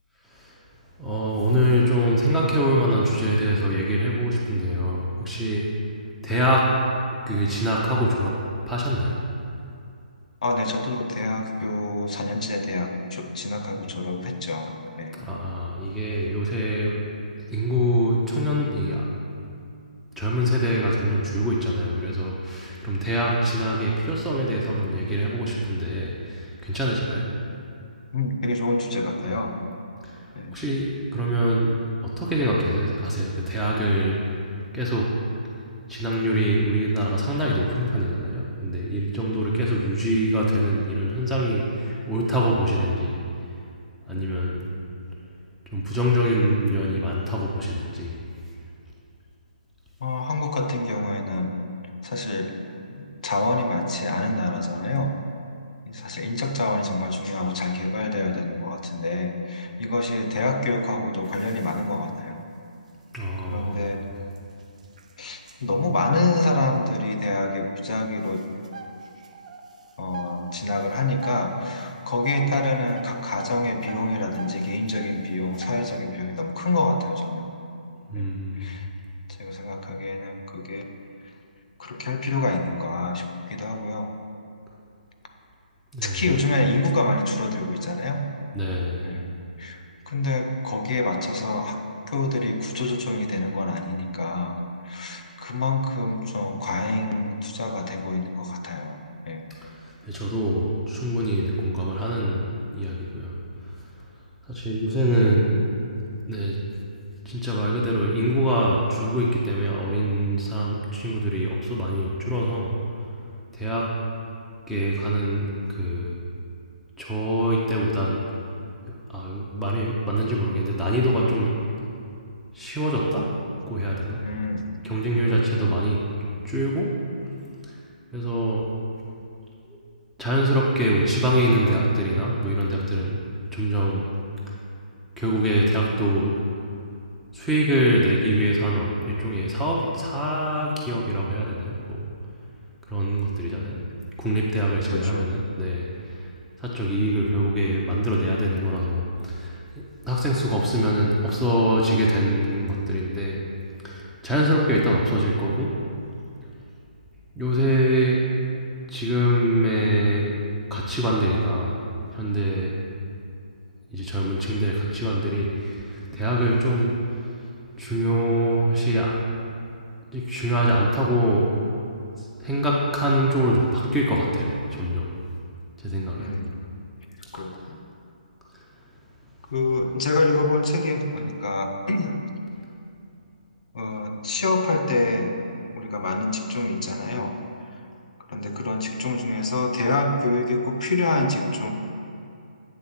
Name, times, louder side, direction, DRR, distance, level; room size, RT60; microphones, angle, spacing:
voice 1, 1.0-5.7 6.2-6.6 7.3-8.3 8.7-9.2 13.8-13.9 15.1-17.1 17.5-19.0 20.2-27.3 30.0-30.2 30.5-31.8 32.0-34.2 34.7-35.1 35.9-43.2 44.1-44.7 45.7-48.2 63.1-63.9 78.1-78.8 85.9-86.3 88.5-89.1 99.6-103.3 103.6-103.7 104.5-105.5 106.3-106.6 107.2-112.7 113.5-113.9 114.7-116.1 117.0-118.2 119.1-121.5 122.5-123.3 123.7-124.2 124.8-126.0 126.4-126.9 127.7-127.8 128.1-128.7 129.7-129.8 130.2-133.2 133.5-134.1 135.2-136.4 137.3-142.1 142.9-143.8 144.2-146.3 146.6-153.4 153.8-155.7 157.3-158.2 158.9-160.3 160.7-161.8 162.1-162.7 163.9-167.0 167.8-169.2 170.1-171.6 172.2-175.1 175.8-176.3 178.5-178.6, equal, ahead, -6 dB, 0.5 m, -24 dB
voice 2, 10.4-15.2 27.5-27.6 28.1-29.5 30.3-30.6 44.1-44.5 50.0-51.5 52.0-52.6 52.9-55.1 55.9-62.4 63.5-64.1 65.2-68.4 70.0-77.5 78.1-78.3 78.6-78.9 79.3-80.9 81.8-84.1 86.0-88.2 89.0-89.3 89.6-91.8 92.1-94.6 94.8-99.0 99.3-99.5 105.5-105.7 124.2-124.7 125.2-125.8 143.5-143.8 144.9-145.3 176.2-176.5 177.3-177.8 179.5-182.2 183.7-185.3 185.7-187.4 188.3-191.7, left 2 dB, 55° left, 5 dB, 0.7 m, -26 dB
sound 1, 61.2-67.4 67.7-67.8 68.2-70.4 70.7-71.5 71.7-72.5 72.9-75.2 75.5-76.0, right 4 dB, 50° right, 0.6 m, -42 dB
8.5 x 3.7 x 5.7 m, 2.5 s
hypercardioid pair, 165°, 5 cm